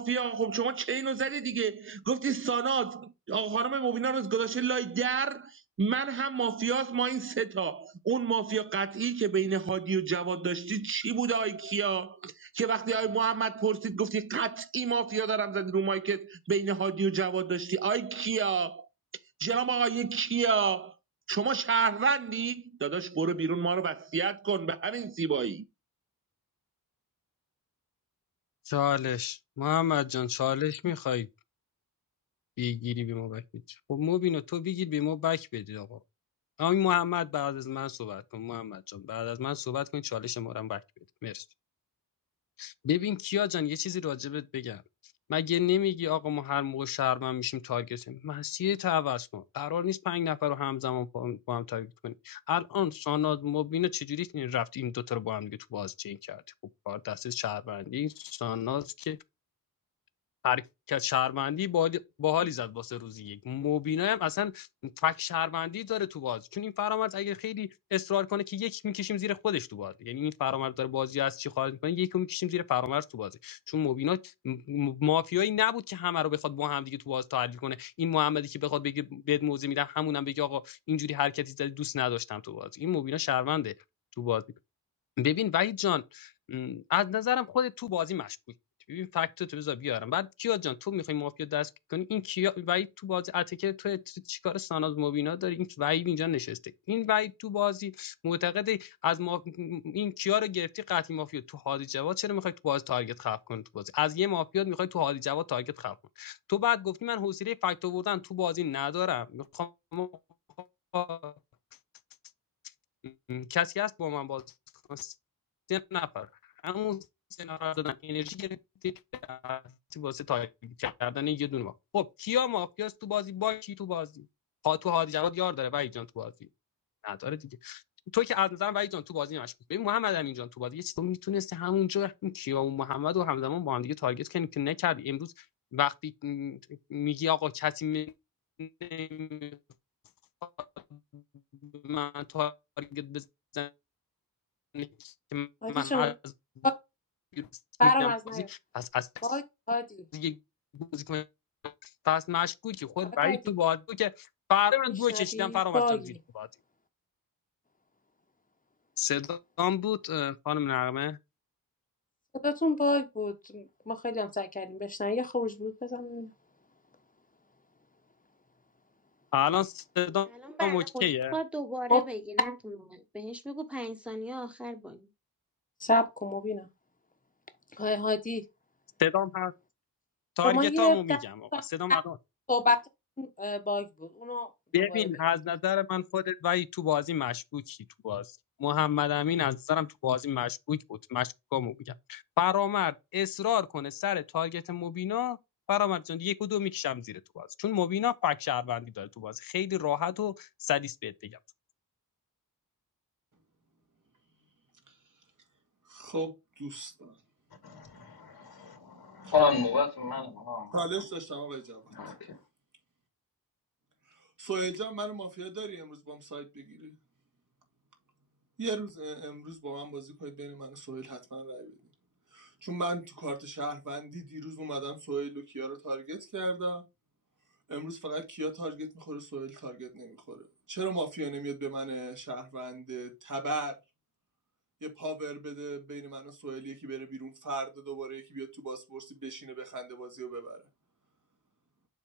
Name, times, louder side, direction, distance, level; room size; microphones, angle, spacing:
voice 1, 0.0-18.9 19.4-20.9 21.3-25.6, right 6 dB, 35° right, 0.7 m, -29 dB
voice 2, 28.7-31.3 32.6-33.4 33.9-36.0 36.6-40.8 41.2-41.4 42.6-44.8 45.3-56.4 56.9-59.2 60.4-83.7 84.2-84.4 85.2-88.4 88.9-96.6 96.9-110.1 110.9-111.3 113.0-114.4 114.9-115.1 115.7-116.3 116.6-117.0 117.4-118.6 118.8-118.9 119.3-119.6 119.9-124.3 124.6-126.3 127.0-127.8 128.1-135.3 135.7-136.6 136.9-138.1 138.6-139.6 140.4-140.7 141.6-143.2 143.5-143.7 144.7-146.1 147.4-147.5 147.8-148.1 148.7-149.1 150.1-150.4 150.7-151.2 151.6-151.7 152.0-156.0 156.4-156.5 159.0-161.2 169.3-170.3 170.6-171.3 179.0-179.5 180.4-181.4 181.6-182.1 184.7-187.8 188.0-188.3 188.6-195.4 195.7-201.4, left 11 dB, 65° left, 0.5 m, -30 dB
voice 3, 145.6-146.1 147.8-148.5 149.2-149.4 149.7-150.0 153.2-153.4 155.1-156.2 162.4-166.3 171.9-172.0 175.8-176.7 177.8-178.4 180.4-181.0 181.5-181.6 182.5-182.8 183.2-184.5 184.9-185.1, left 2 dB, 20° left, 1.1 m, -28 dB
voice 4, 170.3-175.1, right 1 dB, 5° right, 1.2 m, -37 dB
voice 5, 205.9-207.1 209.2-209.3 210.7-211.8 214.5-216.9 218.6-221.7 222.3-226.8 227.7-233.8 234.8-240.6, right 2 dB, 55° right, 2.1 m, -37 dB
voice 6, 207.6-210.8 211.9-212.2, left 5 dB, 90° left, 1.9 m, -30 dB
7.2 x 4.4 x 3.5 m
wide cardioid pair, 115°, 37 cm